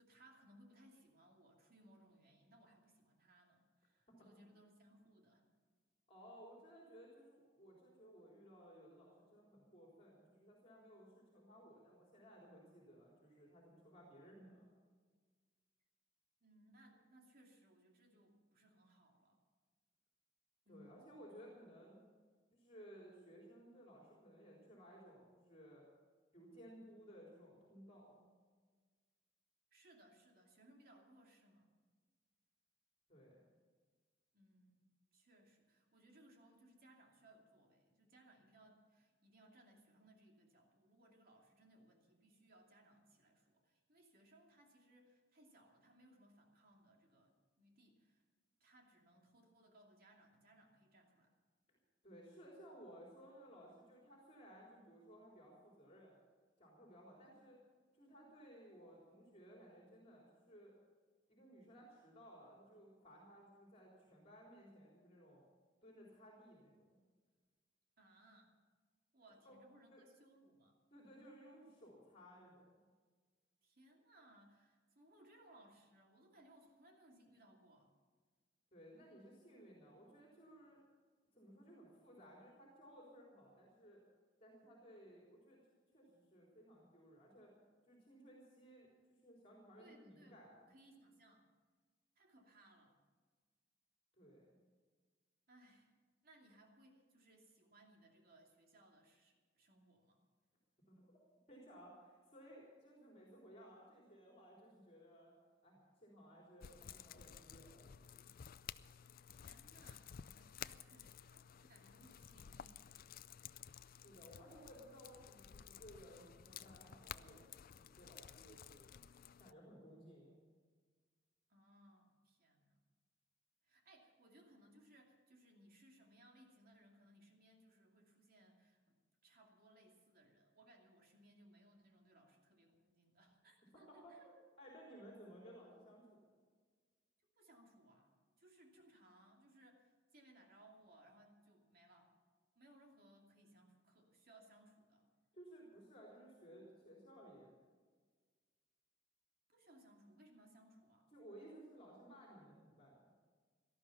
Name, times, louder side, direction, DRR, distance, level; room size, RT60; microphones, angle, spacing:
voice 1, 0.0-5.4 16.4-19.4 20.7-20.9 29.7-31.7 34.3-34.8 35.1-48.2 48.6-51.4 57.2-57.4 68.0-68.5 69.1-70.7 73.6-77.9 89.8-90.4 90.7-91.4 92.2-93.0 95.5-95.9 96.2-100.2 109.3-113.0 121.5-122.7 123.6-129.0 129.2-134.3 137.4-142.1 142.6-145.1 149.5-151.1, right 1 dB, 50° right, 1 dB, 2.6 m, -66 dB
voice 2, 6.1-14.7 20.7-22.0 22.5-25.8 26.3-28.2 33.1-33.4 52.0-56.2 56.6-57.6 57.9-60.7 61.3-65.4 65.8-67.0 69.4-69.6 69.9-70.0 70.9-72.8 78.7-80.8 81.3-84.0 84.4-85.6 85.9-87.5 87.9-90.6 94.1-94.6 100.9-101.2 101.5-105.3 105.6-108.3 113.9-117.4 117.8-118.9 119.4-120.4 133.9-136.4 145.3-147.6 151.1-153.1, equal, 35° left, -3 dB, 3.8 m, -59 dB
sound 1, 106.6-119.5, left 9 dB, 50° left, 0.4 m, -54 dB
18.0 x 13.0 x 5.7 m, 1.5 s
head